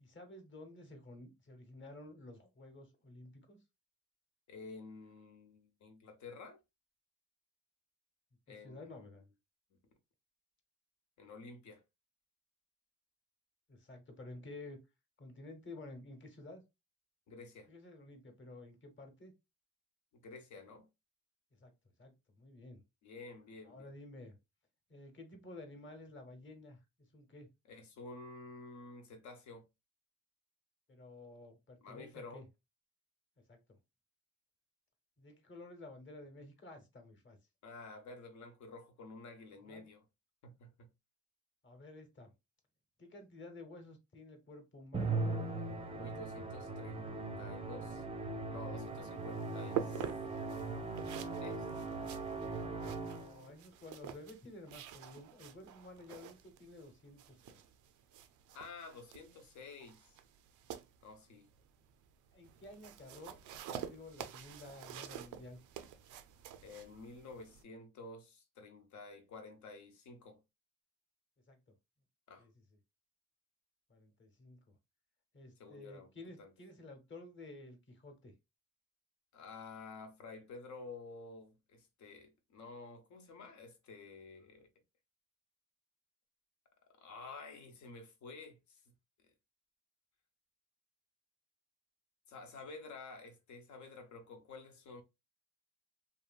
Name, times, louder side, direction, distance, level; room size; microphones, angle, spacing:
voice 1, 0.0-3.6 8.5-9.2 13.7-14.8 15.2-16.6 17.7-19.3 21.6-21.7 22.0-22.8 23.6-24.3 24.9-26.8 27.1-27.5 30.9-32.4 33.5-33.8 35.2-37.4 39.7-39.9 41.6-42.3 43.0-45.3 53.1-57.6 62.3-65.6 71.5-71.6 72.4-72.5 73.9-74.6 75.3-78.3, left 2 dB, 40° left, 1.0 m, -52 dB
voice 2, 4.5-6.6 8.5-9.1 11.2-11.8 17.3-17.7 20.2-20.9 23.0-23.9 27.7-29.6 31.8-32.4 37.6-40.0 40.4-40.9 45.9-48.0 48.5-50.1 51.4-51.7 58.5-60.2 61.0-61.5 66.6-70.4 72.3-72.5 75.6-76.1 76.4-76.5 79.3-84.7 86.9-88.8 92.3-95.0, left 3 dB, 70° left, 0.9 m, -51 dB
Musical instrument, 44.9-53.5, right 3 dB, 20° right, 0.5 m, -39 dB
sound 1, 48.8-67.6, right 10 dB, 75° right, 0.5 m, -48 dB
2.7 x 2.6 x 2.2 m
cardioid pair, 90°, 30 cm